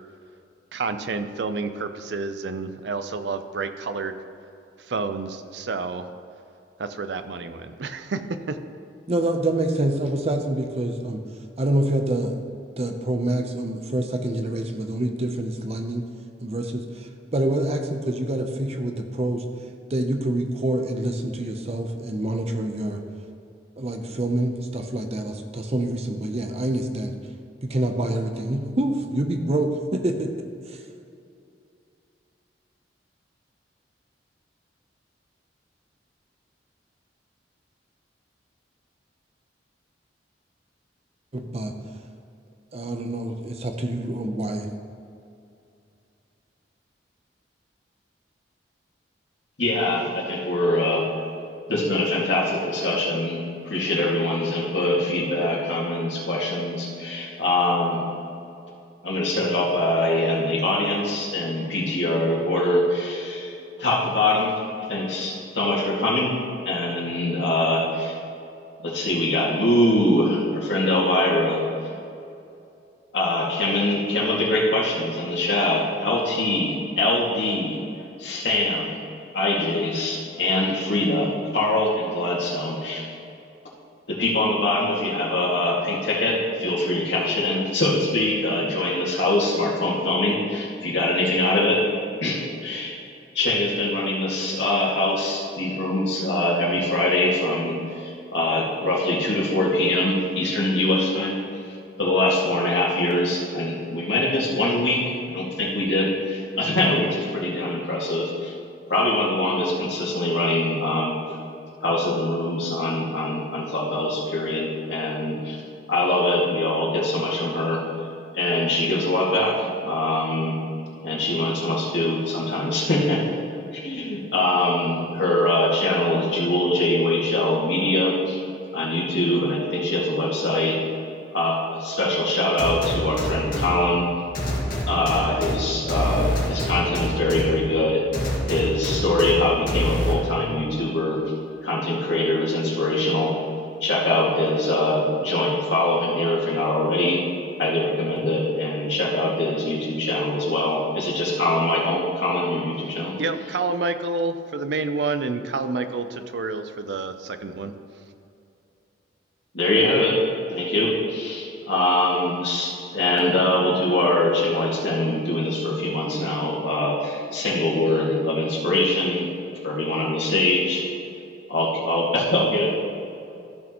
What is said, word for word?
content filming purposes, and I also love bright colored phones, so that's where that money went. No, that, that makes sense. I was asking because um, I don't know if you had the, the Pro Max um, first, second generation, but the only difference is lightning versus, but I was asking because you got a feature with the Pros that you can record and listen to yourself and monitor your like filming, stuff like that. That's, that's the only reason, but yeah, I understand. You cannot buy everything. Oof, you'll be broke. But I don't know, it's up to you on why. Yeah, I think we're, uh, this has been a fantastic discussion. Appreciate everyone's input, feedback, comments, questions. Um, I'm going to start off by and the audience and P T R order, top to bottom. Thanks so much for coming. And uh, let's see, we got Moo, our friend Elvira, uh, Kim, Kim with the great questions in the chat. L T, L D, Sam, I J's, and Frida, Carl, and Gladstone. The people on the bottom, if you have a pink ticket, feel free to cash it in, so to speak. Uh, join this house, smartphone filming, if you got anything out of it. Cheng has been running this uh, house, these rooms, uh, every Friday from uh, roughly two to four p m Eastern U S time for the last four and a half years. And we might have missed one week, I don't think we did, which is pretty damn impressive. Probably one of the longest consistently running um, houses and rooms on, on, on Clubhouse, period. And I love it. We all get so much from her. And she gives a lot back. Um, and she learns from us too sometimes. um, her uh, channel is Jewel, J U H L Media on YouTube. And I think she has a website. Uh, a special shout out to our friend Colin. Uh, his, uh, his content is very, very good. His story of how he became a full-time YouTuber, content creator is inspirational. Check out his, uh, join, follow him here if you're not already. Highly recommend it. And check out his YouTube channel as well. Is it just Colin Michael? Colin, your YouTube channel? Yep, Colin Michael for the main one and Colin Michael Tutorials for the second one. There you have it. Thank you. Um, and uh, we'll do our channel extend, doing this for a few months now. Uh, single word of inspiration for everyone on the stage. I'll, I'll, I'll get it.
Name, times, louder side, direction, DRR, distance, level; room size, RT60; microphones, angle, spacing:
voice 1, 0.7-4.2 4.9-6.1 6.8-8.2 8.5-8.6 153.2-157.7, right 3 dB, 70° right, 10 dB, 0.5 m, -29 dB
voice 2, 9.1-11.2 11.6-12.3 12.8-16.0 16.4-19.4 19.9-23.0 23.8-27.1 27.6-30.3 30.7-30.8 41.3-41.7 42.7-44.7, right 1 dB, 35° right, 5 dB, 0.7 m, -26 dB
voice 3, 49.6-51.0 51.7-58.0 59.0-63.5 63.8-64.5 64.9-66.3 66.6-68.1 68.8-71.6 73.1-77.8 78.2-79.0 79.3-83.0 84.1-92.9 93.3-101.4 102.0-105.0 105.3-108.5 108.9-111.2 111.8-115.6 115.9-117.8 118.3-120.6 121.0-123.2 123.7-128.4 128.7-130.8 131.3-134.1 134.9-138.0 138.5-141.2 141.6-143.3 143.8-147.2 147.6-153.1 159.5-160.1 160.5-169.3 169.6-170.8 171.5-172.7, left 1 dB, 80° left, -4 dB, 2.2 m, -23 dB
sound 1, 132.6-133.6 134.3-135.5 135.9-137.4 138.1-139.3 139.7-140.1, left 1 dB, 55° left, 1.7 m, -26 dB
14.0 x 6.3 x 3.0 m, 2.6 s
head